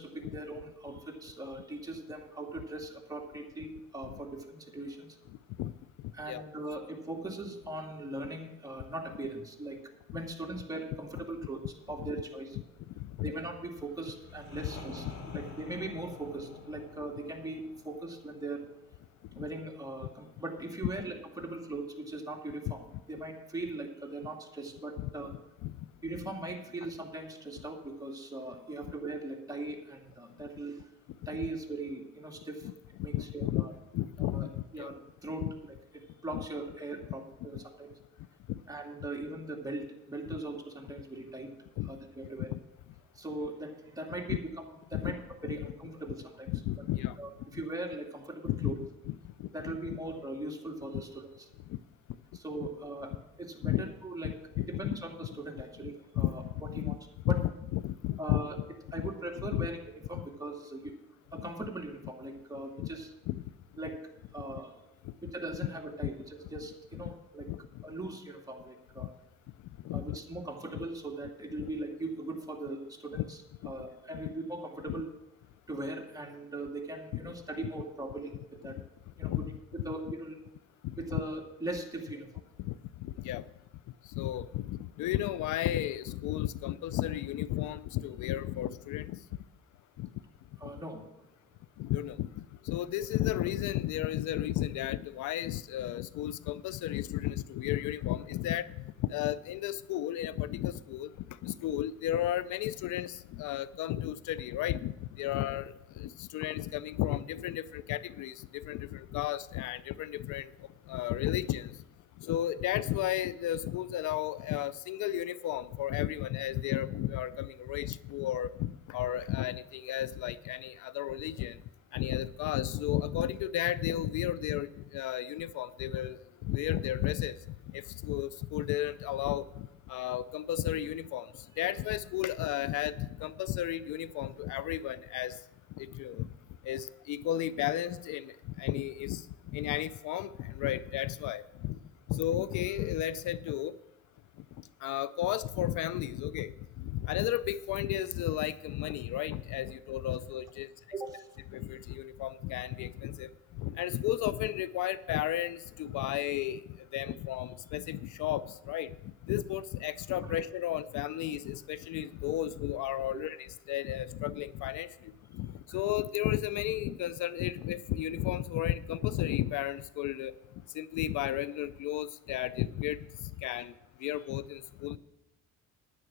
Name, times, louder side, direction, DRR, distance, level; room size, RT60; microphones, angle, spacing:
voice 1, 0.0-5.1 6.1-9.8 10.1-12.6 13.2-15.1 15.3-18.6 19.4-25.3 26.0-30.8 31.3-32.7 33.0-33.7 34.2-34.5 34.7-35.5 35.9-37.9 38.7-41.5 41.8-42.5 43.1-44.4 44.9-46.5 47.2-48.8 49.5-51.5 52.3-53.1 53.4-57.0 57.3-57.4 58.2-58.6 58.9-60.9 61.3-63.1 63.8-64.0 64.3-64.8 65.2-67.5 67.8-69.1 69.9-75.1 75.7-78.8 79.2-79.3 79.8-80.4 81.0-82.3 90.6-91.0 150.9-151.3, right 2 dB, 10° right, 1 dB, 2.2 m, -40 dB
voice 2, 13.0-13.3 19.4-19.5 25.0-25.1 25.6-25.8 28.8-28.9 33.1-33.6 33.9-34.9 35.4-35.5 38.5-38.6 40.3-40.4 41.8-41.9 42.2-42.6 44.3-44.4 44.9-45.1 46.5-47.2 47.5-47.6 48.4-48.7 49.1-49.8 51.7-51.8 53.6-53.9 54.2-54.9 56.2-57.0 57.2-58.4 59.0-59.1 59.5-59.7 60.1-60.2 61.4-61.5 62.8-62.9 63.3-63.4 64.5-64.6 65.0-65.1 67.1-67.2 67.5-67.8 69.0-69.1 69.8-70.2 71.6-71.7 73.6-73.7 79.2-79.6 80.8-81.2 82.6-83.4 84.1-89.2 90.0-90.1 90.6-90.7 91.8-101.1 101.4-111.8 112.2-121.6 121.9-131.3 131.6-135.4 135.8-136.3 136.6-141.8 142.1-143.7 144.8-150.7 151.5-170.3 170.7-173.7 174.0-175.0, left 13 dB, 75° left, 18 dB, 0.5 m, -33 dB
sound 1, 13.7-19.5, left 4 dB, 60° left, 2.4 m, -48 dB
9.8 x 9.7 x 6.1 m, 0.98 s
cardioid pair, 90°, 30 cm